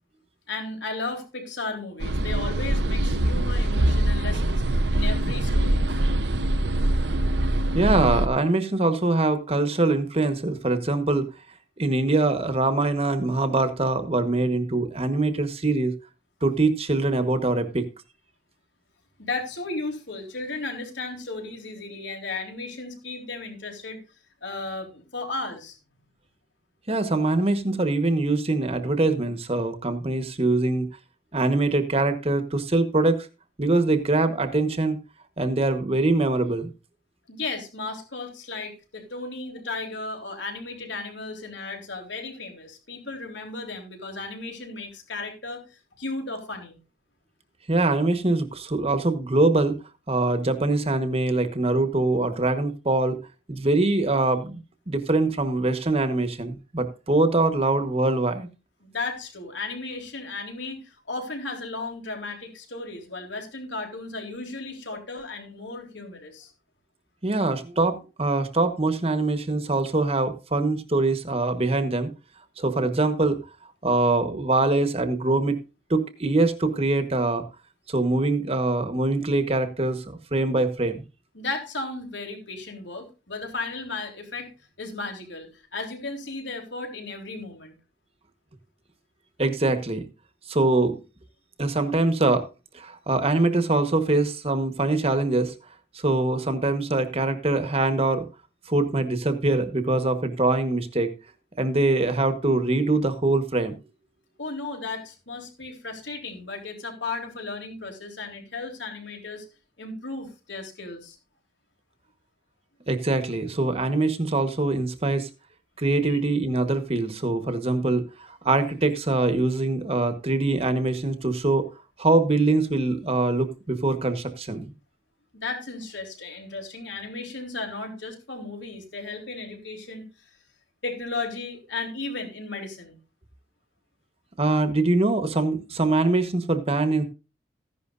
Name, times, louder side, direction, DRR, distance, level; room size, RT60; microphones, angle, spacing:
voice 1, 0.5-6.0 19.2-24.0 24.4-25.8 37.3-45.6 46.0-46.8 58.8-66.5 81.3-84.5 84.8-87.8 104.4-109.5 109.8-111.2 116.1-116.2 125.3-130.1 130.8-133.0, left 3 dB, 70° left, 3 dB, 3.7 m, -35 dB
sound 1, 2.0-8.3, right 1 dB, 65° right, 0.7 m, -23 dB
voice 2, 7.7-11.3 11.8-15.9 16.4-17.9 26.9-30.9 31.3-33.3 33.6-35.0 35.4-36.7 47.7-49.8 50.1-53.2 53.5-54.6 54.9-58.5 67.2-72.1 72.6-73.4 73.8-75.6 75.9-77.4 77.9-81.0 89.4-90.0 90.5-91.0 91.6-92.5 92.7-95.5 95.9-98.3 98.7-101.1 101.6-103.7 112.9-115.3 115.8-121.7 122.0-124.7 134.4-137.1, right 2 dB, 30° right, 9 dB, 1.1 m, -23 dB
15.0 x 11.0 x 2.5 m, 0.30 s
head